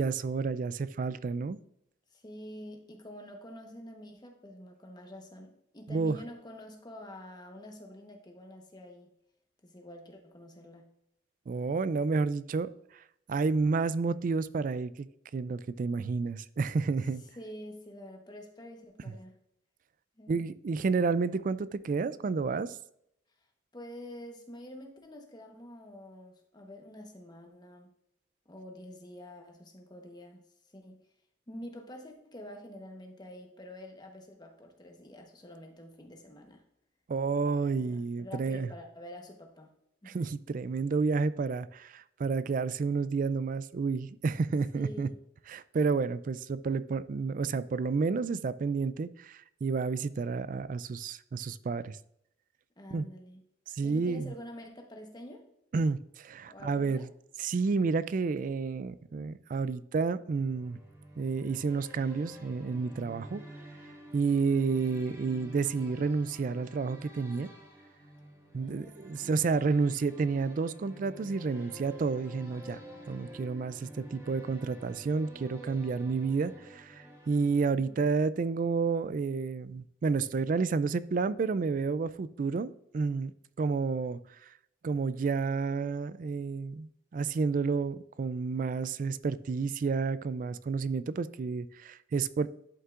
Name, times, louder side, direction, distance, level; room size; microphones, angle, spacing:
voice 1, 0.0-1.6 5.9-6.2 11.5-12.7 13.3-15.1 15.3-17.2 20.3-22.8 37.1-38.7 40.1-45.1 45.5-52.0 52.9-53.1 53.7-54.3 55.7-57.1 57.4-60.8 61.2-63.4 64.1-67.5 68.5-72.8 73.1-83.3 83.6-84.5 84.8-92.5, right 4 dB, 45° right, 0.3 m, -30 dB
voice 2, 2.1-9.1 9.6-10.9 17.2-19.4 20.2-20.5 23.7-27.9 28.5-31.1 31.5-36.6 37.8-39.7 40.0-40.2 44.7-45.2 52.8-53.4 53.8-55.4 56.5-57.1 68.6-69.4 77.8-78.0, left 1 dB, 20° left, 1.1 m, -47 dB
sound 1, 60.3-78.0, right 1 dB, 15° right, 1.6 m, -50 dB
11.0 x 5.5 x 2.5 m
head